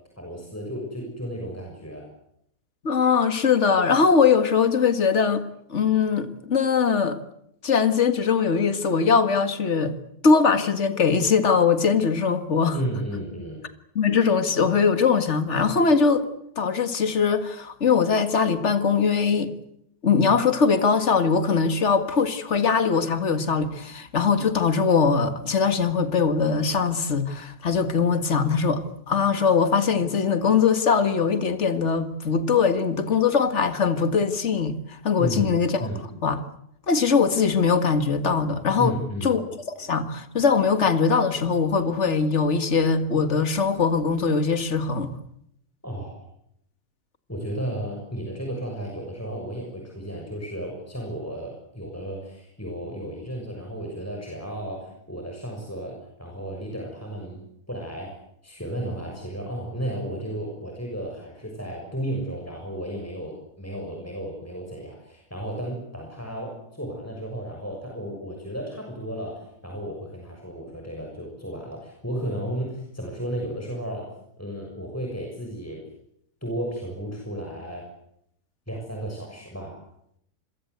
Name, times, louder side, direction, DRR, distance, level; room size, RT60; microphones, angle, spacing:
voice 1, 0.2-2.1 12.7-13.6 35.2-36.1 38.8-39.4 45.8-46.2 47.3-57.4 57.7-58.2 58.4-74.1 74.4-75.8 76.4-77.9 78.7-79.8, right 1 dB, 10° left, 0 dB, 6.4 m, -33 dB
voice 2, 2.8-5.4 5.7-7.2 7.6-9.9 10.2-12.8 14.0-16.2 16.6-19.5 20.0-35.9 36.2-36.4 36.9-38.9 39.2-39.4 39.7-45.1, left 5 dB, 45° left, 10 dB, 2.2 m, -21 dB
28.0 x 22.5 x 8.1 m, 0.75 s
omnidirectional pair, 1.7 m